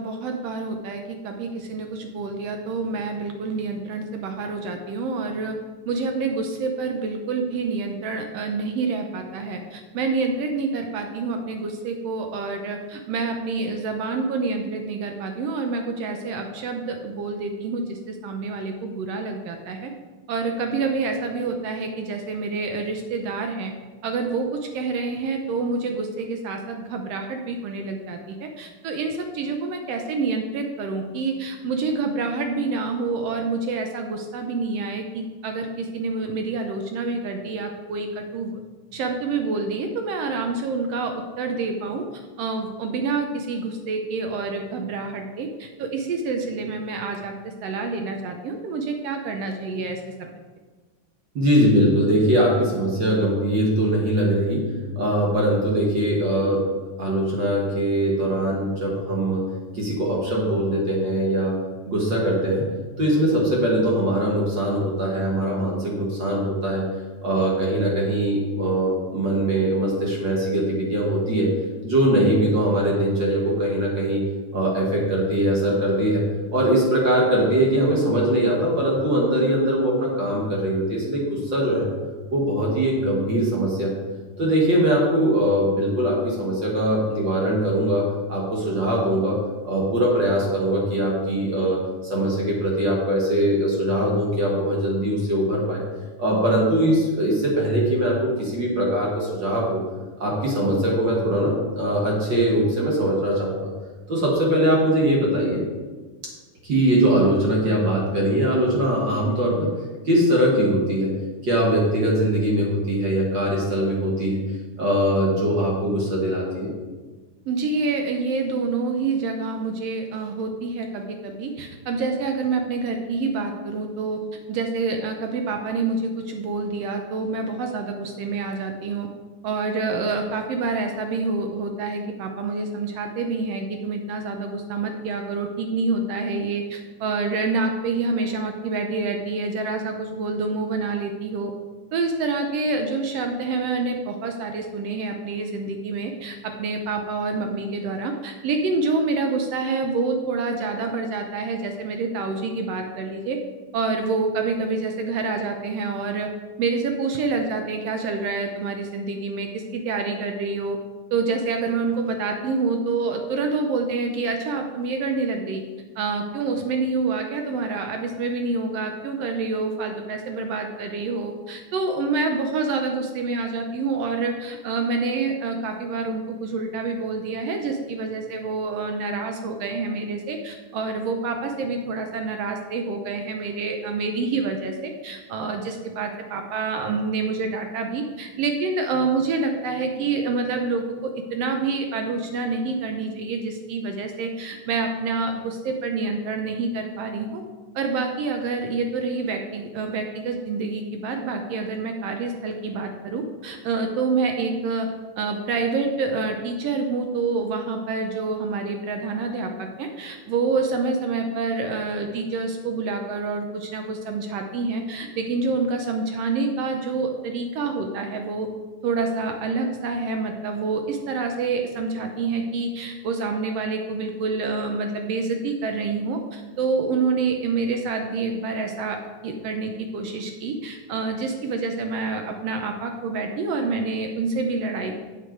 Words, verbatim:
बहुत बार होता है कि कभी किसी ने कुछ बोल दिया तो मैं बिल्कुल नियंत्रण से बाहर हो जाती हूँ और मुझे अपने गुस्से पर बिल्कुल भी नियंत्रण अ, नहीं रह पाता है। मैं नियंत्रित नहीं कर पाती हूँ अपने गुस्से को और मैं अपनी ज़बान को नियंत्रित नहीं कर पाती हूँ और मैं कुछ ऐसे अपशब्द बोल देती हूँ जिससे सामने वाले को बुरा लग जाता है। और कभी-कभी ऐसा भी होता है कि जैसे मेरे अ, रिश्तेदार हैं, अगर वो कुछ कह रहे हैं तो मुझे गुस्से के साथ-साथ घबराहट भी होने लग जाती है। तो इन सब चीज़ों को मैं कैसे नियंत्रित करूँ कि मुझे घबराहट भी ना हो और मुझे ऐसा गुस्सा भी नहीं आए कि अगर किसी ने म मेरी आलोचना भी कर दी या कोई कटु शब्द भी बोल दिए तो मैं आराम से उनका उत्तर दे पाऊँ अ, बिना किसी गुस्से के और घबराहट के। तो इसी सिलसिले में मैं आज आपसे सलाह लेना चाहती हूँ कि मुझे क्या करना चाहिए ऐसे समय पे? जी, जी, बिल्कुल। देखिए, आपकी समस्या गंभीर तो नहीं लग रही अ, परंतु देखिए अ, आलोचना के दौरान जब हम किसी को अपशब्द बोल देते हैं या गुस्सा करते हैं, तो इसमें सबसे पहले तो हमारा नुकसान होता है, हमारा मानसिक नुकसान होता है। अ, कहीं न कहीं अ, मन में, मस्तिष्क में ऐसी गतिविधियाँ होती है, जो नहीं भी तो हमारे दिनचर्या को कहीं न कहीं अ, इफ़ेक्ट करती है, असर करती है और इस प्रकार करती है कि हमें समझ नहीं आता परंतु अंदर ही अंदर वो अपना काम कर रही होती है। इसलिए गुस्सा जो है ना, वो बहुत ही एक गंभीर समस्या है। तो देखिए मैं आपको अ, बिल्कुल आपकी समस्या का निवारण करूँगा, आपको सुझाव दूँगा अ, पूरा प्रयास करूँगा कि आपकी अ, समस्या के प्रति आपको ऐसे सुझाव दूँ कि आप बहुत जल्दी उससे उभर पाएँ। अ, परंतु इस इससे पहले कि मैं आपको किसी भी प्रकार का सुझाव दूँ, आपकी समस्या को मैं थोड़ा ना अ, अच्छे रूप से मैं समझना चाहूँगा। तो सबसे पहले आप मुझे ये बताइए कि ये जो आलोचना की आप बात कर रही हैं, आलोचना आम तौर पर किस तरह की होती है? क्या व्यक्तिगत ज़िंदगी में होती है या कार्यस्थल में होती है अ, जो आपको गुस्सा दिलाती है? जी, ये ये दोनों ही जगह मुझे अ, होती है कभी-कभी। अब जैसे अगर मैं अपने घर की ही बात करूँ तो जैसे अ, कभी पापा ने मुझे कुछ बोल दिया तो मैं बहुत ज़्यादा गुस्से में आ जाती हूँ। और अ, काफ़ी बार ऐसा भी हो होता है कि पापा मुझे समझाते भी हैं कि तुम इतना ज़्यादा गुस्सा मत किया करो, ठीक नहीं होता है ये और नाक पे ही हमेशा मक्खी बैठी रहती है, ज़रा-सा कुछ बोल दो मुँह बना लेती हो। तो इस तरह के जो शब्द हैं मैंने बहुत सारे सुने हैं अपनी ज़िंदगी में। अपने पापा और मम्मी के द्वारा। लेकिन जो मेरा गुस्सा है वो थोड़ा ज़्यादा बढ़ जाता है, जैसे मेरे ताऊ जी की बात कर लीजिए और वो कभी-कभी जैसे घर आ जाते हैं और मेरे से पूछने लग जाते हैं, "क्या चल रहा है तुम्हारी ज़िंदगी में? किसकी तैयारी कर रही हो?" तो जैसे अगर मैं उनको बताती हूँ तो तुरंत वो बोलते हैं कि, "अच्छा अब तुम ये करने लग गई? अ, क्यों उसमें नहीं हुआ क्या तुम्हारा? अब इसमें भी नहीं होगा, क्यों कर रही हो? फालतू पैसे बर्बाद कर रही हो।" तो मैं बहुत ज़्यादा गुस्से में आ जाती हूँ और अ, मैंने अ, काफ़ी बार उनको कुछ उल्टा भी बोल दिया है जिसकी वज़ह से वो अ, नाराज़ हो गए हैं मेरे से और वो पापा से भी थोड़ा-सा नाराज़ से हो गए हैं मेरे अ, मेरी ही वज़ह से अ, जिसके बाद से पापा अम, ने मुझे डाँटा भी। लेकिन अ, मुझे लगता है कि अ, मतलब लोगों को इतना भी आलोचना नहीं करनी चाहिए जिसकी वज़ह से मैं अपना गुस्से पर नियंत्रण नहीं कर पा रही हूँ। और बाकी अगर ये तो रही व्यक्ति अ, व्यक्तिगत ज़िंदगी की बात, बाकी अगर मैं कार्यस्थल की बात करूँ अ, तो मैं एक अ, प्राइवेट अ, टीचर हूँ, तो वहाँ पर जो हमारे प्रधानाध्यापक हैं, वो समय-समय पर अ, टीचर्स को बुलाकर और कुछ न कुछ समझाती हैं। लेकिन जो उनका समझाने का जो तरीका होता है, वो थोड़ा-सा अलग-सा है। मतलब वो इस तरह से समझाती हैं कि वो सामने वाले को बिल्कुल अ, मतलब बेइज़्ज़ती कर रही हों। तो उन्होंने मेरे साथ भी एक बार ऐसा कि करने की कोशिश की अ, जिसकी वज़ह से मैं अपना आपा खो बैठी और मैंने उनसे भी लड़ाई की।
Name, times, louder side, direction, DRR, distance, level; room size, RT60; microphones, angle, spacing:
voice 1, 0.0-5.6 5.9-19.9 20.3-23.7 24.0-38.6 38.9-50.3 117.5-124.2 124.5-129.1 129.4-141.5 141.9-153.4 153.7-156.3 156.6-160.8 161.1-165.6 166.0-197.4 197.7-204.9 205.2-218.5 218.8-229.0 229.2-234.9, right 4 dB, 80° right, 5 dB, 1.4 m, -27 dB
voice 2, 51.4-54.7 55.0-56.6 57.0-59.4 59.7-61.6 61.8-62.6 63.0-66.9 67.2-71.5 71.8-74.2 74.5-76.3 76.5-81.9 82.3-84.0 84.4-89.4 89.6-91.8 92.1-95.8 96.2-99.8 100.2-103.7 104.1-105.6 106.6-109.7 110.1-111.1 111.4-114.4 114.8-116.7, right 1 dB, 45° right, -3 dB, 1.8 m, -21 dB
8.1 x 7.7 x 4.6 m, 1.3 s
omnidirectional pair, 3.7 m